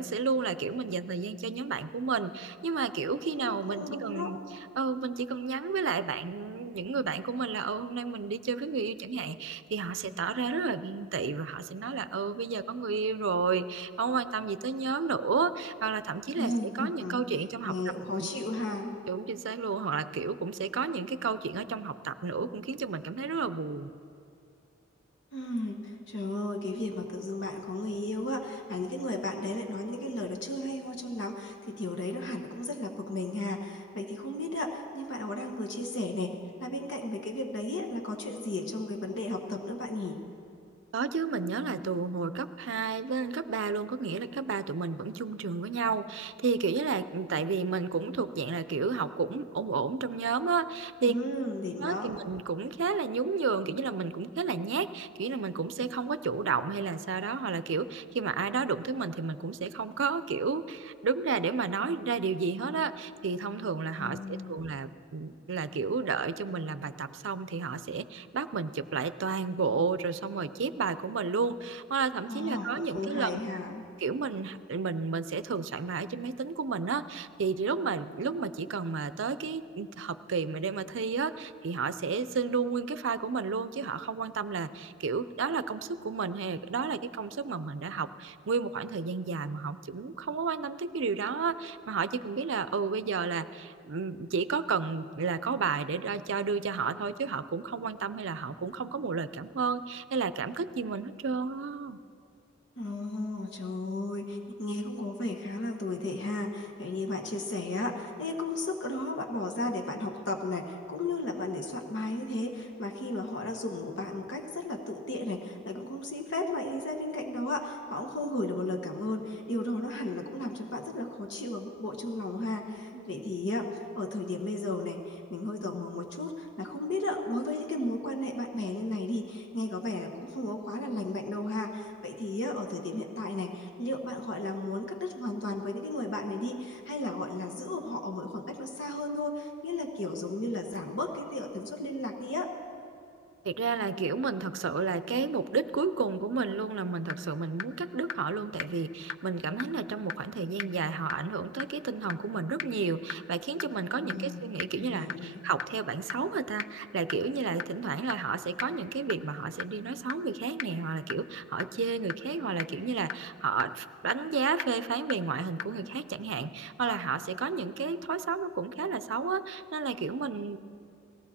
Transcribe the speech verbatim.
Sẽ luôn là, kiểu, mình dành thời gian cho nhóm bạn của mình, nhưng mà, kiểu, khi nào mình chỉ cần ừ, mình chỉ cần nhắn với lại bạn những người bạn của mình là "Ừ, hôm nay mình đi chơi với người yêu" chẳng hạn, thì họ sẽ tỏ ra rất là ghen tị và họ sẽ nói là "Ừ, bây giờ có người yêu rồi, hông quan tâm gì tới nhóm nữa." Hoặc là thậm chí là sẽ Ừm, có ừm, những câu ừm, chuyện trong học nghe tập cũng khó chịu ha. đúng, chính xác luôn, hoặc là, kiểu, cũng sẽ có những cái câu chuyện ở trong học tập nữa cũng khiến cho mình cảm thấy rất là buồn. Ừm, trời ơi, cái việc mà tự dưng bạn có người yêu á, và những cái người bạn đấy lại nói những cái lời nó chưa hay ho cho lắm, thì điều đấy nó hẳn cũng rất là bực mình ha. Vậy thì không biết á, như bạn có đang vừa chia sẻ này, là bên cạnh về cái việc đấy á, là có chuyện gì ở trong cái vấn đề học tập nữa bạn nhỉ? Có chứ, mình nhớ là từ hồi cấp hai lên cấp ba luôn, có nghĩa là cấp ba tụi mình vẫn chung trường với nhau. Thì, kiểu như là, ừm, tại vì mình cũng thuộc dạng là, kiểu, học cũng ổn ổn trong nhóm á, thì Ừm, đỉnh đó thì đó. mình cũng khá là nhún nhường, kiểu như là, mình cũng khá là nhát, kiểu như là, mình cũng sẽ không có chủ động hay là sao đó, hoặc là, kiểu, khi mà ai đó đụng tới mình thì mình cũng sẽ không có, kiểu, đứng ra để mà nói ra điều gì hết á. Thì thông thường là họ sẽ thường Ừm. là, ừm, là, kiểu, đợi cho mình làm bài tập xong thì họ sẽ bắt mình chụp lại toàn bộ rồi xong rồi chép bài của mình luôn. Hoặc là thậm chí là Ờ, có cũng những không cái lần, hay ha. kiểu, mình h mình mình sẽ thường soạn bài ở trên máy tính của mình á, thì lúc mà lúc mà chỉ cần mà tới cái, ừm, học kỳ mà để mà thi á, thì họ sẽ xin luôn nguyên cái file của mình luôn, chứ họ không quan tâm là, kiểu, đó là công sức của mình hay là đó là cái công sức mà mình đã học nguyên một khoảng thời gian dài mà họ cũng không có quan tâm tới cái điều đó á. Mà họ chỉ cần biết là, ừ, bây giờ là, ừm, chỉ có cần là có bài để ra cho đưa cho họ thôi, chứ họ cũng không quan tâm hay là họ cũng không có một lời cảm ơn hay là cảm kích gì mình hết trơn á. Ồ, trời ơi, nghe cũng có vẻ khá là tồi tệ ha. Vậy như bạn chia sẻ á, những cái công sức đó bạn bỏ ra để bạn học tập này, cũng như là bạn để soạn bài như thế, mà khi mà họ đã dùng của bạn một cách rất là tự tiện này, lại cũng không xin phép, vậy thì ra bên cạnh đó á, họ cũng không gửi được một lời cảm ơn. Điều đó nó hẳn là cũng làm cho bạn rất là khó chịu và bực bội trong lòng ha. Vậy thì á, ở thời điểm bây giờ này, mình hơi tò mò một chút là không biết á, đối với những cái mối quan hệ bạn bè như này đi, nghe có vẻ là cũng không có quá là lành mạnh đâu ha. Vậy thì á, ở thời điểm hiện tại này, liệu bạn, gọi là, muốn cắt đứt hoàn toàn với những cái người bạn này đi, hay là, gọi là, giữ họ ở một cái khoảng cách nó xa hơn thôi? Nghĩa là, kiểu, giống như là giảm bớt cái t tần suất liên lạc đi á. Thiệt ra là, kiểu, mình thật sự là cái mục đích cuối cùng của mình luôn là mình thật sự mình muốn cắt đứt họ luôn, tại vì mình cảm thấy là trong một khoảng thời gian dài họ ảnh hưởng tới cái tinh thần của mình rất nhiều và khiến cho mình có những cái suy Ừm, nghĩ, kiểu như mình là, hiểu. học theo bản xấu hả ta? Là, kiểu như là, thỉnh thoảng là họ sẽ có những cái việc mà họ sẽ đi nói xấu người khác nè, hoặc là, kiểu, họ chê người khác, hoặc là, kiểu như là, họ ph đánh giá, phê phán về ngoại hình của người khác chẳng hạn, hoặc là họ sẽ có những cái thói xấu nó cũng khá là xấu á. Nên là, kiểu, mình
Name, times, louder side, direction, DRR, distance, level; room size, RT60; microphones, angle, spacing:
voice 1, 0.0-4.4 4.8-16.5 16.8-17.7 18.2-18.3 19.1-23.9 40.9-51.1 51.8-73.4 74.0-102.0 122.9-123.1 143.4-170.6, right 5 dB, 70° right, 14 dB, 0.5 m, -32 dB
voice 2, 3.4-4.3 16.4-17.2 17.6-19.0 25.3-40.2 51.1-52.2 63.9-64.6 72.3-73.8 102.8-142.5 154.0-154.4 154.8-155.4, left 2 dB, 65° left, 3 dB, 1.2 m, -34 dB
sound 1, 146.6-146.7 147.1-147.2 147.6-147.7 148.1-148.2 148.6-148.7 149.1-149.2 149.6-149.7 150.1-150.2 150.6-150.7 151.1-151.2 151.6-151.7 152.1-152.2 152.6-152.7 153.1-153.2 153.6-153.7 154.1-154.2 154.6-154.7 155.1-155.2 155.6-155.7 156.1-156.2 156.6-156.7 157.1-157.2 157.6-157.7 158.1-158.2 158.6-158.7 159.1-159.2 159.6-159.7 160.1-160.2 160.6-160.7 161.1-161.2 161.6-161.7 162.1-162.2 162.6-162.7 163.1-163.2 163.6-163.7 164.1-164.2 164.6-164.7 165.1-165.2 165.6-165.7, left 8 dB, 85° left, 0.5 m, -33 dB
18.5 x 16.5 x 4.3 m, 2.5 s
head